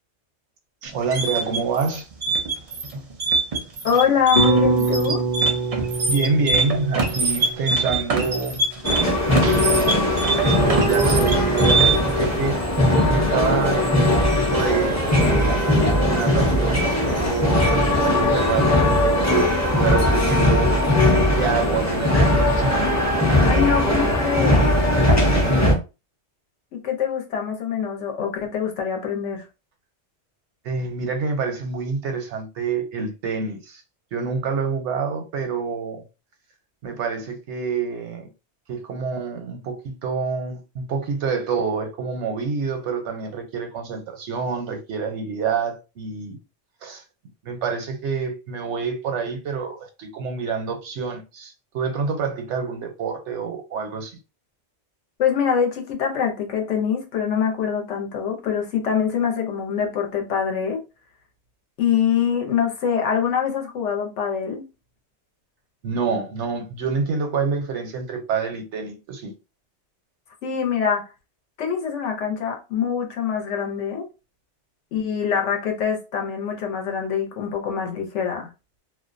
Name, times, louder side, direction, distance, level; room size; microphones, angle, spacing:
voice 1, 0.8-2.1 6.1-8.6 9.4-10.1 10.5-12.6 13.1-15.7 16.1-20.8 21.4-22.9 25.2-25.7 30.6-33.8 34.1-36.0 36.8-38.3 38.7-46.4 46.8-47.0 47.4-54.2 65.8-69.3, right 5 dB, 85° right, 0.9 m, -27 dB
sound 1, 0.9-12.2, right 4 dB, 45° right, 0.5 m, -23 dB
voice 2, 3.8-5.2 23.4-24.6 26.7-29.5 55.2-60.8 61.8-64.6 70.4-71.1 71.6-74.1 74.9-78.5, left 7 dB, 90° left, 1.0 m, -24 dB
sound 2, 4.4-8.6, right 2 dB, 60° left, 0.7 m, -25 dB
sound 3, 8.8-25.7, left 1 dB, 20° left, 0.5 m, -19 dB
2.5 x 2.1 x 2.5 m
omnidirectional pair, 1.2 m